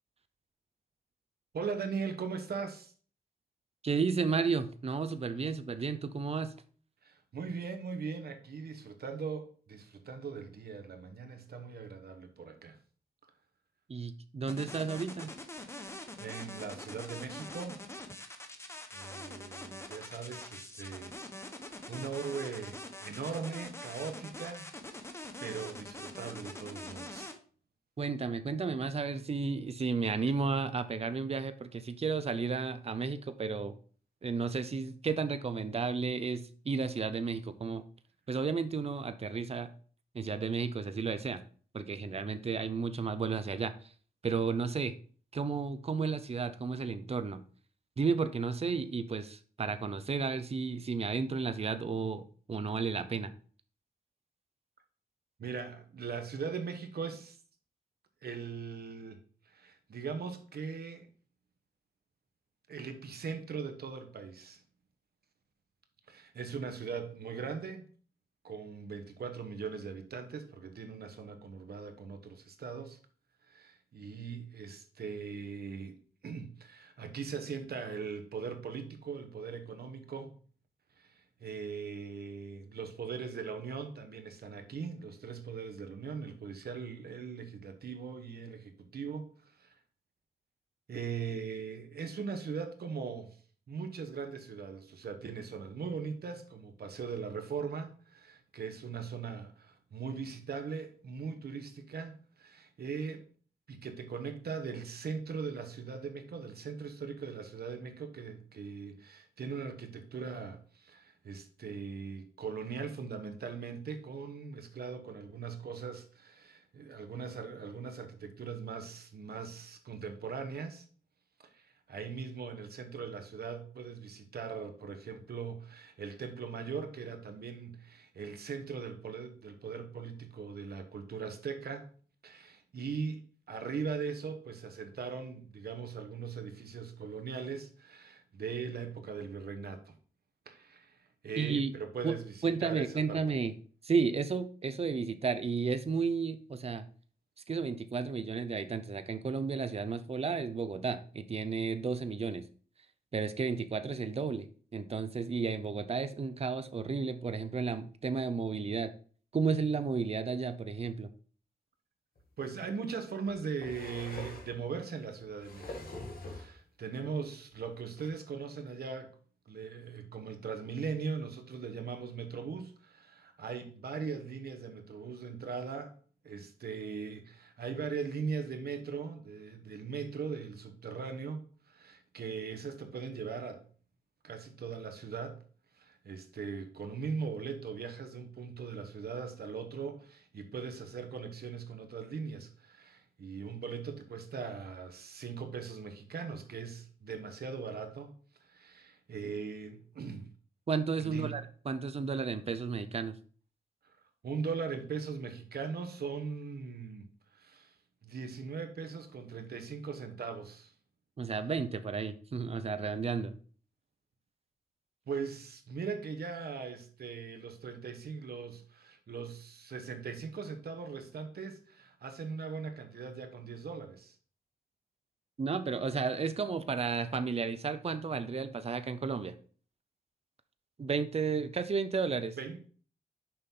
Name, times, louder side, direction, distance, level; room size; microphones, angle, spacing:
voice 1, 1.5-2.9 7.0-12.8 15.7-17.8 18.9-24.7 25.4-27.3 55.4-57.4 58.2-59.2 59.5-61.1 62.7-64.6 66.1-67.8 68.4-73.0 73.5-76.0 76.2-80.3 81.0-89.8 90.9-93.3 93.7-103.2 103.7-120.8 121.5-131.9 132.2-139.9 140.5-141.0 141.2-143.2 162.4-166.0 166.3-169.1 169.5-175.9 176.2-183.6 184.2-185.4 185.8-198.1 198.4-200.3 201.0-201.4 204.2-207.1 207.3-207.7 208.0-210.7 215.1-224.1 232.3-232.7, right 5 dB, 80° right, 1.1 m, -40 dB
voice 2, 3.8-6.5 13.9-15.3 28.0-33.7 34.2-37.8 38.3-39.7 40.1-41.4 41.7-43.7 44.2-44.9 45.3-47.4 48.0-53.3 141.4-141.7 142.0-142.2 142.4-143.5 143.8-146.8 147.5-152.4 153.1-158.9 159.3-161.1 200.7-203.2 211.2-213.4 225.4-229.3 230.8-232.4, right 5 dB, 40° right, 0.6 m, -33 dB
sound 1, 14.5-27.3, left 1 dB, 15° left, 1.1 m, -44 dB
sound 2, 162.2-162.3 163.2-164.6 165.2-166.5 167.5-167.6 168.0-168.1, left 2 dB, 65° left, 1.7 m, -44 dB
6.8 x 5.5 x 3.7 m
wide cardioid pair, 85°, 16 cm